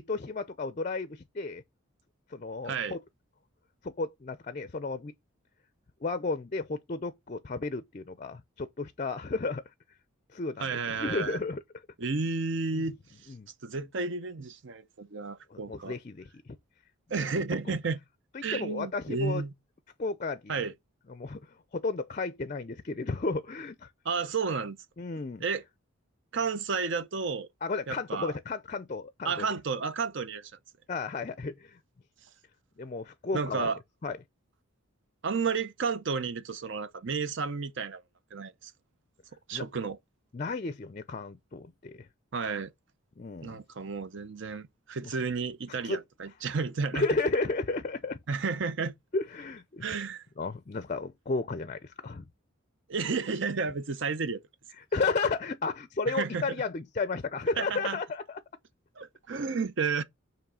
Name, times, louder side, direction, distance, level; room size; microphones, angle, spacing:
voice 1, 0.1-1.6 2.3-3.0 3.8-5.1 6.0-9.6 10.3-11.6 12.7-12.8 13.3-13.5 15.5-16.6 17.1-17.2 17.7-17.8 18.3-19.4 20.0-20.6 21.1-21.4 21.7-23.9 25.0-25.4 27.6-29.5 30.9-31.8 32.8-33.7 34.0-34.2 39.5-39.6 40.3-42.1 43.2-43.6 45.8-46.0 46.9-48.2 49.1-50.0 50.4-52.3 54.8-58.4, left 3 dB, 35° left, 0.5 m, -33 dB
voice 2, 2.6-2.9 10.6-11.4 12.0-13.0 13.6-16.0 17.1-18.0 18.4-19.5 20.5-20.7 24.0-24.8 25.4-25.6 26.3-27.5 27.9-28.3 29.2-30.5 33.3-33.8 35.2-38.0 38.3-38.7 39.5-40.0 42.3-42.7 43.4-47.1 48.3-48.9 49.8-50.2 52.9-54.4 56.1-56.5 57.6-58.0 59.0-60.0, right 4 dB, 55° right, 0.6 m, -32 dB
7.2 x 3.1 x 6.1 m
head